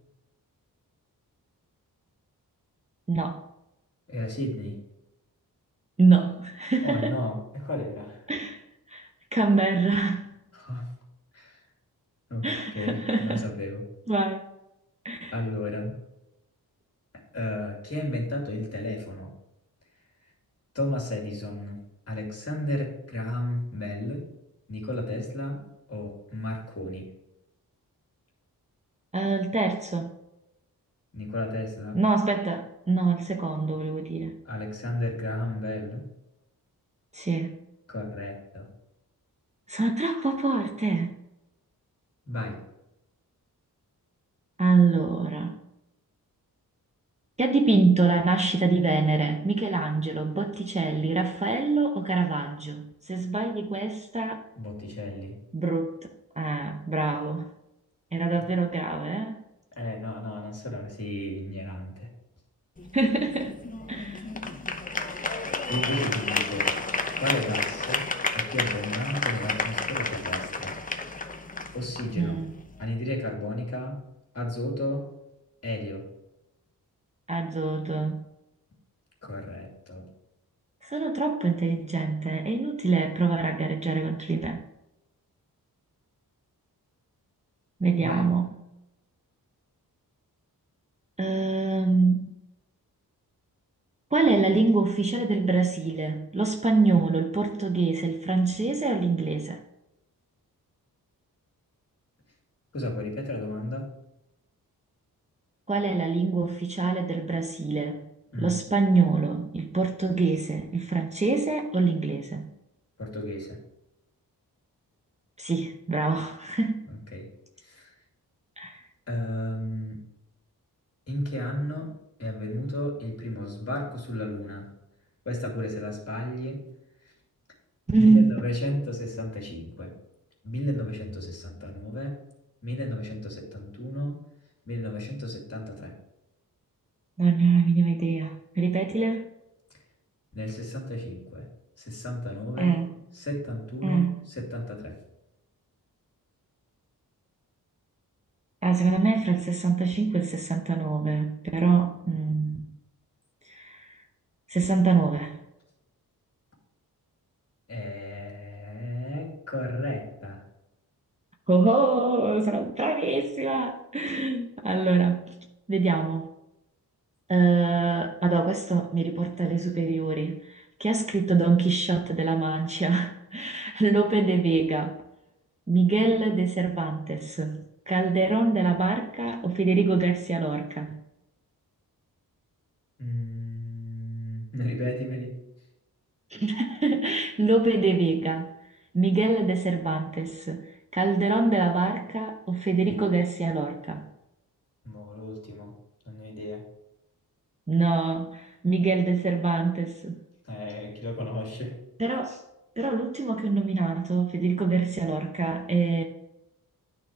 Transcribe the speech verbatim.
No, Era Sydney? no. Oh no, e qual era? Canberra. Ok, non lo sapevo. Vai. Allora, eh, chi ha inventato il telefono? Thomas Edison, Alexander Graham Bell, Nikola Tesla o Marconi? Eh, il terzo. Nikola Tesla? No, aspetta. No, il secondo volevo dire. Alexander Graham Bell? Sì. Corretto. Sono troppo forte. Vai. Allora. Chi ha dipinto la nascita di Venere? Michelangelo, Botticelli, Raffaello o Caravaggio? Se sbagli questa, Botticelli. brutto. Eh, bravo. Era davvero grave, Eh no, no, non sono così ignorante. eh? Quindi io ti dico, quale gas è più abbondante nell'atmosfera terrestre? Ossigeno, Mm, anidride carbonica, azoto, elio. Azoto. Corretto. Sono troppo intelligente, è inutile provare a gareggiare contro di me. Vai. Vediamo. Ehm, Qual è la lingua ufficiale del Brasile? Lo spagnolo, il portoghese, il francese o l'inglese? Scusa, puoi ripetere la domanda? Qual è la lingua ufficiale del Brasile? Lo Mm, spagnolo, il portoghese, il francese o l'inglese? portoghese. Sì, bravo. Ok. Ehm, in che anno è avvenuto il primo sbarco sulla Luna? Questa pure se la sbagli. millenovecentosessantacinque, millenovecentosessantanove, millenovecentosettantuno, millenovecentosettantatré. Non ne ho la minima idea. Ripetile? Nel sessantacinque, sessantanove, Eh, settantuno, eh. settantatré. Ah, secondo me è fra il sessantacinque e il sessantanove, però mm, sessantanove. È corretta. Oh, oh, sono bravissima! Allora, vediamo. Eh, allora, questo mi riporta alle superiori. Chi ha scritto Don Quixote de la Mancha? Lope de Vega, Miguel de Cervantes, Calderón de la Barca o Federico García Lorca? Mm, ripetimeli. Lope de Vega, Miguel de Cervantes, Calderón de la Barca o Federico García Lorca? No, l'ultimo, non ho idea. No, Miguel de Cervantes. Eh, chi lo conosce? Però, però l'ultimo che ho nominato, Federico García Lorca, è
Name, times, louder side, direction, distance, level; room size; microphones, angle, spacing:
voice 1, 3.1-3.5 6.0-7.2 8.3-8.6 8.9-10.3 12.4-13.5 14.1-14.4 15.0-15.4 29.1-30.1 31.9-34.4 37.1-37.6 39.7-41.1 44.6-45.6 47.4-54.4 55.5-55.9 56.4-57.5 58.1-59.4 62.9-63.6 63.9-64.3 72.2-72.5 77.3-78.2 80.8-84.6 87.8-88.6 91.2-92.3 94.1-99.6 105.7-108.0 108.4-112.5 115.4-116.9 118.6-118.8 127.9-128.4 137.2-139.3 142.6-142.9 143.8-144.3 148.6-152.7 153.4-153.9 154.5-155.4 161.5-165.3 165.7-166.3 167.3-174.9 175.7-181.0 186.3-188.5 188.9-194.1 197.7-200.2 202.0-202.4 202.8-206.0, right 3 dB, 20° right, 0.8 m, -25 dB
voice 2, 4.1-4.8 6.8-8.2 10.6-10.9 11.3-11.6 12.3-12.5 12.7-13.8 15.3-16.0 17.3-19.3 20.7-21.8 22.1-24.3 24.7-25.6 25.9-27.1 31.1-32.0 34.4-36.1 37.9-38.7 42.3-42.6 54.6-55.4 59.8-62.1 64.9-65.3 65.7-66.7 67.2-68.1 68.3-70.8 71.7-72.4 72.8-74.0 74.3-75.1 75.6-76.1 79.2-80.0 88.0-88.3 102.7-103.9 108.3-108.6 113.0-113.6 117.1-117.3 117.6-117.9 119.1-120.0 121.1-121.9 122.2-124.7 125.3-126.6 127.9-129.9 130.4-132.2 132.6-134.2 134.7-135.9 140.3-141.5 141.8-142.8 143.1-144.9 157.7-160.4 183.0-185.3 194.8-195.7 196.0-196.6 200.5-201.7, left 1 dB, 40° left, 2.7 m, -33 dB
sound 1, 62.8-72.9, left 3 dB, 20° left, 0.8 m, -31 dB
9.3 x 4.3 x 4.5 m
cardioid pair, 70°, 38 cm